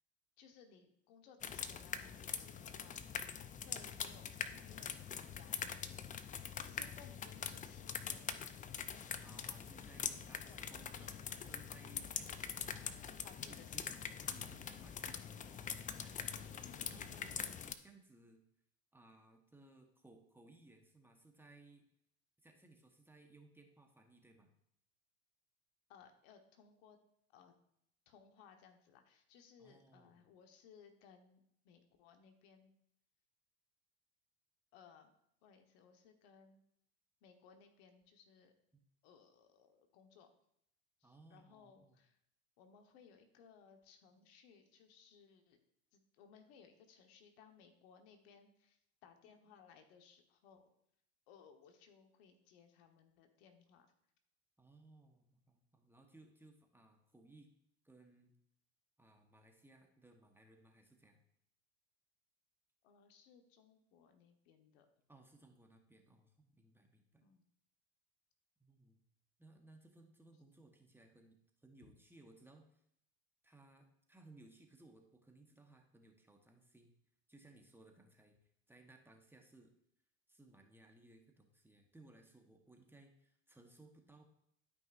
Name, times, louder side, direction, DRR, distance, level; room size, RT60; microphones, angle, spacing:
voice 1, 0.4-3.2 3.7-4.2 4.6-6.0 6.6-8.7 10.0-10.2 10.5-11.2 13.2-14.1 16.6-17.0 25.9-27.0 27.3-27.5 28.1-32.7 34.7-35.1 35.4-36.6 37.2-38.5 39.0-40.3 41.0-42.2 42.6-45.6 45.9-50.6 51.3-53.9 62.8-64.9 67.2-67.4 71.8-71.9, left 6 dB, 65° left, 5 dB, 1.3 m, -63 dB
sound 1, 1.4-17.7, left 7 dB, 25° left, 0.5 m, -44 dB
voice 2, 9.2-11.1 11.5-12.1 12.6-13.1 13.5-16.5 16.9-18.4 18.9-21.9 22.4-24.5 29.6-30.2 41.0-42.0 54.6-57.5 57.8-58.3 59.0-61.2 65.1-67.2 68.6-69.0 69.4-71.4 71.6-72.8 73.4-76.9 77.3-78.4 78.7-79.7 80.3-84.2, right 2 dB, 5° right, 3 dB, 1.1 m, -62 dB
12.5 x 5.4 x 2.6 m, 0.72 s
hypercardioid pair, 85°, 33 cm